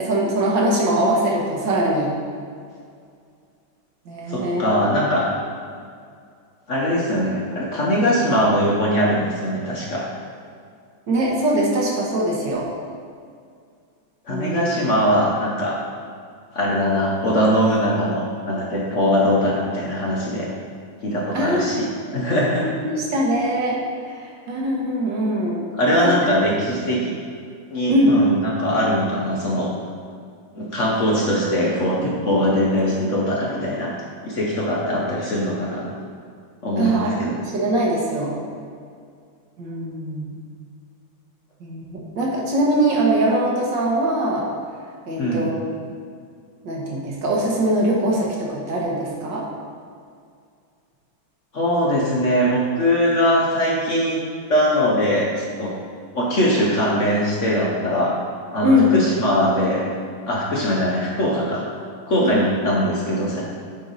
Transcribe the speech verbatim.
その、その話も合わせるとさらに。ねそっか、なんか、あれですよね。あれ、種子島も横にあるんですよね、確か。え。ね、そうです。確かそうですよ。う種子ん。島は、なんか、あれだな、織田信長の、なんか鉄砲がどうたらみたいな話で聞いたことあるあし。あ、ありましたね。うんうんうん。あれはなんか歴史的に、ううん。ん、なんかあるのかな、その、観光地として、こう、鉄砲が伝来してどうたらみたいな遺跡とかってあったりするのかなって思うんああ、あるかもですけど。しれないですよ。うん。えーなんか、ちなみに、あの、山本さんは、えっうん。と、なんていうんですか、おすすめの旅行先とかってあるんですか？そうですね。僕が最近行ったので、ちょっと、まあ、九州関連してだったら、あの、福うんうん。島で、あ、福島じゃない、福岡か。福岡に行ったんですけど、さ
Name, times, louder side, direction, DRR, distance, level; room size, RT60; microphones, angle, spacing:
voice 1, 0.0-2.1 4.1-4.7 11.1-12.7 14.3-14.7 21.3-21.7 22.6-25.6 26.0-26.1 27.9-28.3 36.8-37.1 37.5-38.4 39.6-40.3 41.6-44.5 45.1-45.6 46.6-49.5 58.6-58.9 62.2-62.4, right 1 dB, 70° right, -3 dB, 1.9 m, -22 dB
voice 2, 4.3-5.3 6.7-10.2 14.3-15.7 16.5-20.5 21.0-21.8 22.1-22.7 25.8-27.1 27.7-29.7 30.5-33.9 34.2-35.9 36.6-37.3 45.2-45.5 51.5-54.2 54.5-55.7 56.1-58.1 58.5-59.9 60.3-61.6 62.1-63.4, equal, 50° left, -4 dB, 1.0 m, -21 dB
9.0 x 4.6 x 4.0 m, 2.2 s
omnidirectional pair, 2.1 m